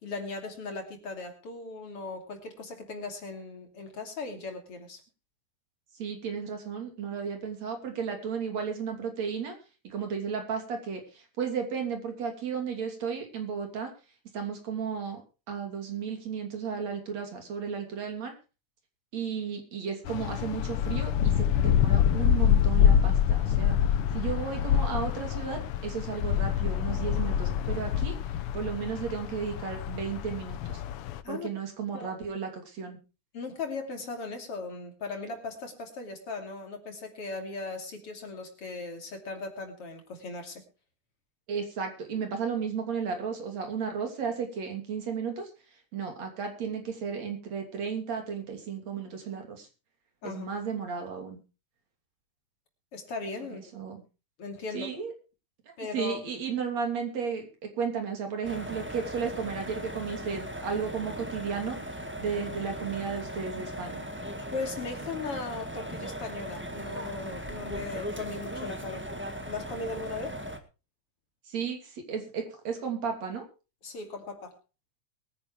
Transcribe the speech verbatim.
y le añades una latita de atún o cualquier cosa que tengas en, en casa y ya lo tienes. Sí, tienes razón, no lo había pensado porque el atún igual es una proteína y como te dice la pasta que pues depende porque aquí donde yo estoy en Bogotá estamos como a dos mil quinientos a la altura, o sea, sobre la altura del mar y, y es como hace mucho frío y se demora un montón la pasta. O sea, si yo voy como a otra ciudad, eso es algo rápido, unos diez minutos, pero aquí por lo menos le tengo que dedicar veinte minutos Ah, porque no es como rápido la cocción. nunca había pensado en eso. Mm, Para mí la pasta es pasta y ya está. No, no pensé que había sitios en los que se tarda tanto en cocinarse. Exacto, y me pasa lo mismo con el arroz, o sea, un arroz se hace que en quince minutos, no, acá tiene que ser entre treinta a treinta y cinco minutos el arroz, es Ajá, más demorado aún, está por bien, eso, entiendo. sí, sí, Pero y, y normalmente, eh, cuéntame, o sea, por ejemplo, ¿qué sueles comer ayer que comiste algo como cotidiano de, de la comida de ustedes de España? pues me hice una tortilla española. No, no le comí mucho la cabeza. ¿La has comido alguna vez? Sí, sí, es, es, es con papa, ¿no? Sí, con papa.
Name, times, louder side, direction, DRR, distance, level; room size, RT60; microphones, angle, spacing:
voice 1, 0.0-5.0 10.0-10.1 31.2-31.5 31.9-32.1 33.3-40.6 50.2-50.5 52.9-53.6 54.4-54.9 55.8-56.2 64.5-70.4 73.8-74.5, left 3 dB, 50° left, 4 dB, 3.4 m, -38 dB
voice 2, 5.9-9.6 9.8-13.9 14.3-15.2 15.5-18.3 19.1-23.8 24.1-28.2 28.5-30.8 31.3-33.0 41.5-45.5 45.9-49.7 50.2-51.4 53.7-54.0 54.7-55.1 55.7-61.8 62.2-64.0 71.5-73.4, right 6 dB, 60° right, 4 dB, 4.1 m, -34 dB
sound 1, 20.1-31.2, left 9 dB, 70° left, 1.4 m, -26 dB
sound 2, 58.4-70.6, equal, 10° right, 0.7 m, -38 dB
22.5 x 10.0 x 3.3 m, 0.32 s
omnidirectional pair, 3.4 m